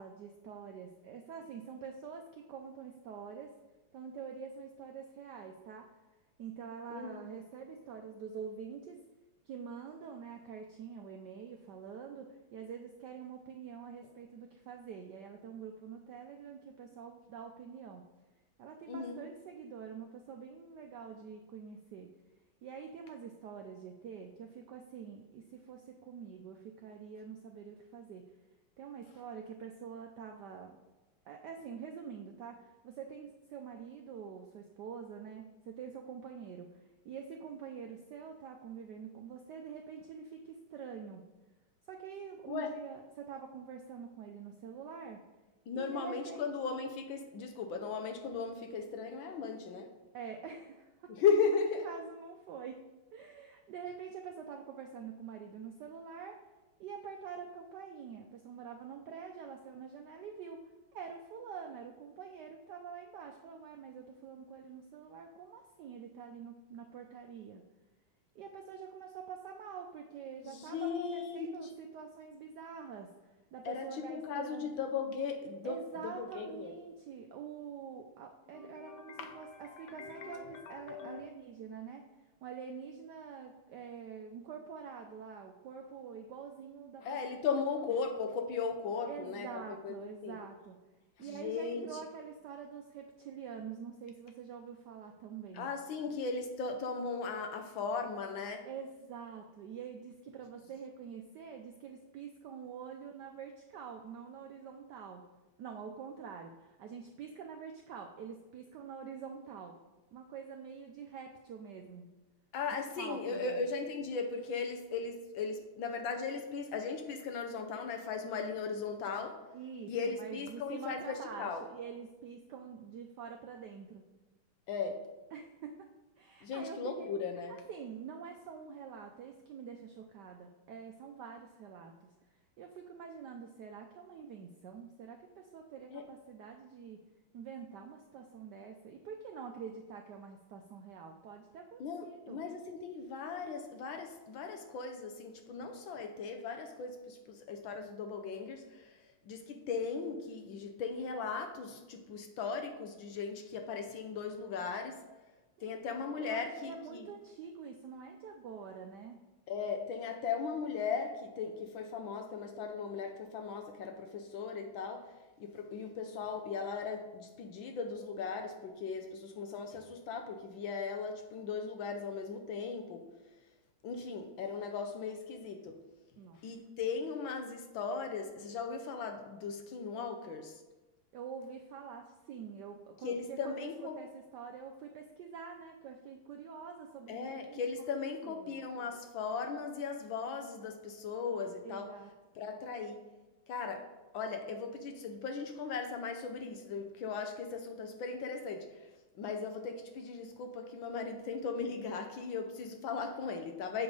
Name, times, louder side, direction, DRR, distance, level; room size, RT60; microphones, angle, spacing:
voice 1, 0.0-3.5 3.9-5.9 6.4-9.0 9.4-18.0 18.6-22.1 22.6-28.3 28.8-30.8 31.3-41.2 41.9-45.2 45.7-46.5 50.1-51.1 51.8-52.8 53.1-56.4 56.8-67.6 68.3-74.7 75.6-82.0 82.4-87.3 89.1-90.8 91.2-95.7 98.6-105.2 105.6-109.8 110.1-112.1 113.0-113.6 119.5-124.0 125.3-125.9 126.2-127.1 127.5-132.1 132.6-137.0 137.3-142.4 155.6-155.8 156.2-159.2 176.2-176.4 181.1-187.9 188.2-188.6 191.6-192.1, right 6 dB, 75° right, 4 dB, 0.9 m, -46 dB
voice 2, 18.9-19.2 42.5-42.7 45.7-49.9 51.1-51.9 70.4-71.5 73.6-75.8 76.0-76.7 78.5-81.2 87.0-89.9 90.2-90.4 91.2-91.9 95.5-98.7 112.5-119.4 119.9-121.6 124.7-125.0 126.4-127.6 135.9-136.0 141.8-149.0 149.3-155.0 155.6-157.1 159.5-165.0 165.4-173.0 173.8-175.8 176.4-180.6 183.0-183.9 187.1-191.9 192.4-193.0 193.5-193.8 194.1-198.7 199.2-203.8, left 5 dB, 70° left, 5 dB, 1.4 m, -37 dB
7.2 x 4.8 x 5.3 m, 1.1 s
omnidirectional pair, 2.4 m